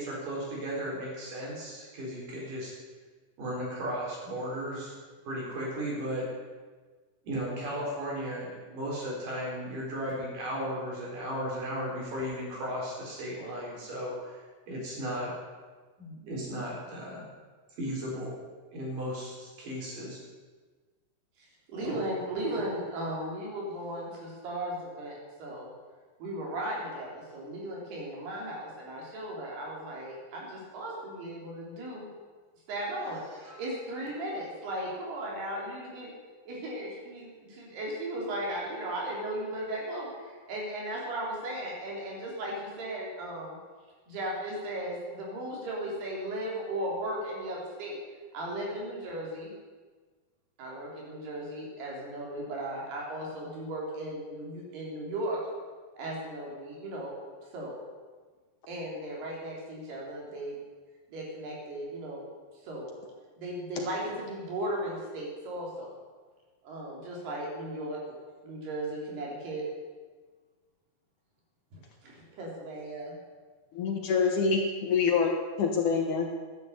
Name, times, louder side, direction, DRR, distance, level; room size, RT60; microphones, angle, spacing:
voice 1, 0.0-2.7 3.4-4.9 5.3-6.3 7.3-15.3 16.0-17.3 17.8-18.3 18.7-20.2 21.8-22.0, equal, 55° right, -3 dB, 5.6 m, -35 dB
voice 2, 21.4-25.7 26.2-32.2 32.7-36.1 36.5-43.6 44.1-48.0 48.3-49.5 50.6-55.4 55.9-57.2 57.5-57.8 58.7-60.6 61.1-62.2 62.6-62.9 63.4-65.9 66.6-68.1 68.4-69.6 71.7-73.2, right 1 dB, 85° right, -3 dB, 5.6 m, -36 dB
voice 3, 73.8-75.3 75.6-76.3, left 5 dB, 65° left, 2 dB, 2.3 m, -26 dB
11.5 x 10.5 x 8.1 m, 1.4 s
omnidirectional pair, 4.5 m